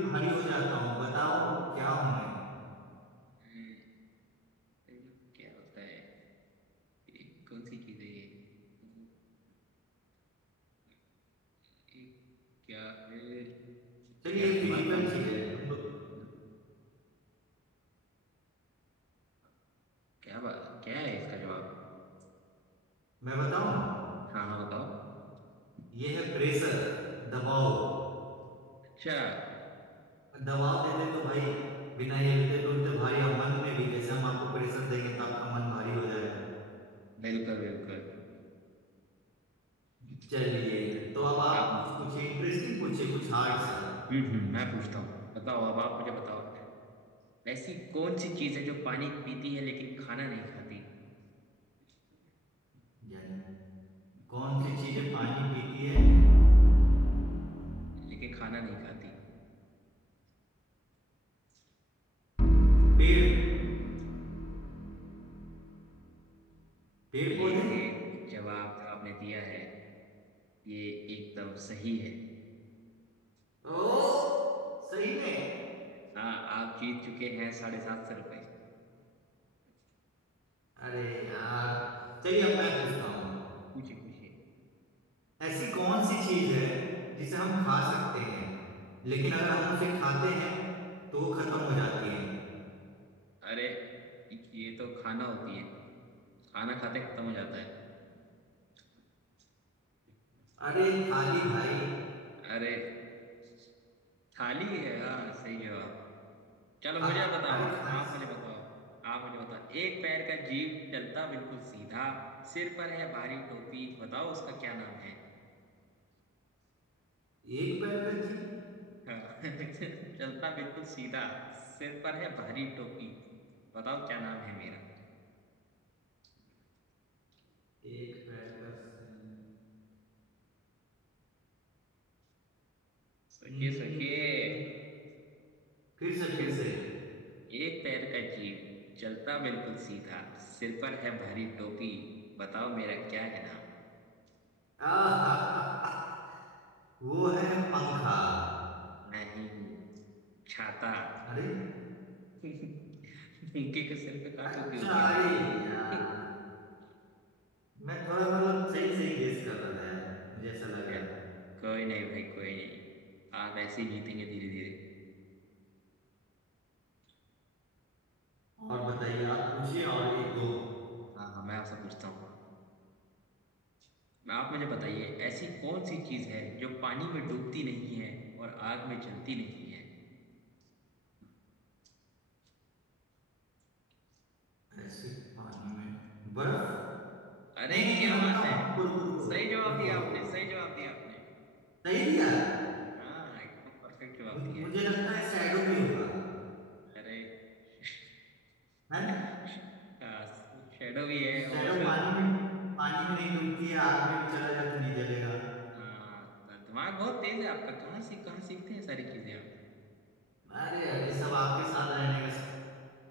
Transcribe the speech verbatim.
भारी हो जाता हूँ, बताओ क्या हूँ मैं? हम्म, क्या होता है? ये कौन सी चीज है ये? ये क्या है? चलिए एक फिजिकल चीज है। क्या बात, क्या है इसका जवाब? मैं बताऊं? हाँ हाँ बताओ। ये है प्रेशर, दबाव। अच्छा। दबाव देते तो भाई बिना हिलते डुलते भाई, और मन में भी जैसे हम आपको प्रेशर देंगे तो आपका मन भारी हो जाएगा। बिल्कुल बिल्कुल। चलिए तो अब आप आप कुछ पूछिए, इंटरेस्टिंग पूछिए, कुछ हार्ड सा। हम्म हम्म मैं पूछता हूँ, बताओ अब आप मुझे बताओ। ऐसी कौन सी चीज है जो पानी पीती है लेकिन खाना नहीं खाती? यानी कौन सी चीजें पानी पीती है? लेकिन खाना नहीं खाती। पेड़। पेड़ पौधे। ये जवाब जो आपने दिया है ये एकदम सही है। ओ सही में? हाँ, आप जीत चुके हैं साढ़े सात सौ रुपए। अरे यार, चलिए अब मैं पूछता हूँ। पूछिए पूछिए। ऐसी कौन सी चीज है जिसे हम खा सकते हैं लेकिन अगर हम उसे खाते हैं तो वो खत्म हो जाती है? अरे ये तो खाना होती है, खाना खाते खत्म हो जाता है। अरे थाली भाई। अरे थाली है, हाँ सही जवाब। चलो मुझे आप बताओ, अरे आप मुझे बताओ, आप मुझे बताओ। एक पैर का जीव चलता बिल्कुल सीधा, सिर पर है भारी टोपी, बताओ उसका क्या नाम है? एक पैर का जीव हाँ चलता बिल्कुल सीधा, सिर पर है भारी टोपी, बताओ क्या नाम है मेरा? एक पैर का सोचिए सोचिए। फिर से फिर से। एक पैर का जीव चलता बिल्कुल सीधा, सिर पर है भारी टोपी, बताओ मेरा क्या है नाम? आह, वो है पंखा। नहीं, छाता। अरे उनके के सिर पे कहाँ टोपी अच्छा, होती है? अरे यार मैं थोड़ा मतलब सही सही गेस कर रहा था यार, मुझे ऐसा लग रहा था। कोई नहीं भाई कोई नहीं, आप ऐसे ही जीतेंगे धीरे धीरे। और बताइए, आप पूछिए और एक दो। हाँ हाँ मैं आपसे पूछता हूँ। आप मुझे बताइए, ऐसी कौन सी चीज है जो पानी में डूबती नहीं है और आग में जलती नहीं है? ऐसे पानी में बर्फ। अरे नहीं क्या नहीं, बात है, बताओ, रुको रुको सही जवाब रुको दिया रुको आपने, सही जवाब दिया आपने। सही दिया। हाँ एकदम परफेक्ट जवाब दिया है। मुझे लगता है शैडो भी होगा। अरे है शेडो भी है शैडो, और पानी में पानी में नहीं डूबती है, आग में भी चला जाता नहीं जलेगा। हाँ, दिमाग बहुत तेज है आपका, कहाँ से कहाँ सीखते हैं सारी चीजें आप? अरे अरे सब आपके साथ रहने का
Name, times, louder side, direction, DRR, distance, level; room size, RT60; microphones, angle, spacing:
voice 1, 0.0-2.4 14.2-15.8 23.2-23.8 25.9-26.9 27.2-27.8 30.3-31.6 31.9-36.4 40.3-41.6 42.0-43.8 53.0-53.4 54.3-56.1 63.0-63.3 67.1-67.7 73.6-74.2 74.8-75.4 80.8-81.8 82.2-83.3 85.4-86.8 87.1-88.5 89.0-90.6 91.1-92.3 100.6-101.9 107.0-107.2 107.5-108.0 117.4-118.4 127.8-129.4 133.4-134.6 136.0-136.7 144.8-146.0 147.0-148.4 151.3-151.6 154.4-156.1 157.8-161.1 168.6-170.5 184.7-185.9 186.2-186.7 187.7-189.3 189.6-190.2 191.8-192.5 194.3-196.1 198.9-199.1 201.5-202.4 202.8-205.5 210.5-212.4, right 1 dB, 75° right, -3 dB, 4.4 m, -31 dB
voice 2, 3.4-3.8 4.9-6.0 7.1-8.3 8.8-9.1 11.9-12.1 12.7-13.5 14.4-15.3 16.1-16.3 20.2-21.6 24.3-24.9 25.2-25.3 29.0-29.4 37.2-38.0 40.9-41.1 41.5-41.8 44.1-46.6 47.4-50.8 54.2-54.3 54.6-55.3 56.0-56.2 58.1-59.1 67.3-67.9 68.3-69.7 70.7-72.2 76.1-78.4 83.7-84.3 93.4-93.8 94.3-95.7 96.5-97.7 98.1-98.2 102.4-102.8 103.6-103.7 104.3-105.9 106.8-108.6 109.0-112.2 112.5-115.2 119.1-121.4 121.8-123.1 123.7-124.8 133.4-134.5 136.3-136.8 137.5-138.6 139.0-142.0 142.4-143.6 149.0-149.8 150.5-151.1 152.4-152.7 153.0-155.3 155.9-156.0 160.9-161.0 161.6-162.8 163.3-164.7 171.1-172.2 174.2-179.8 187.5-188.6 189.3-191.2 193.0-193.5 193.8-194.7 196.9-197.3 197.8-198.1 199.1-199.2 199.5-199.6 200.0-201.9 205.7-209.5, right 3 dB, 50° right, 2 dB, 2.7 m, -38 dB
sound 1, 56.0-58.1 62.4-65.6, equal, 30° left, 3.2 m, -23 dB
26.5 x 22.5 x 6.3 m, 2.3 s
head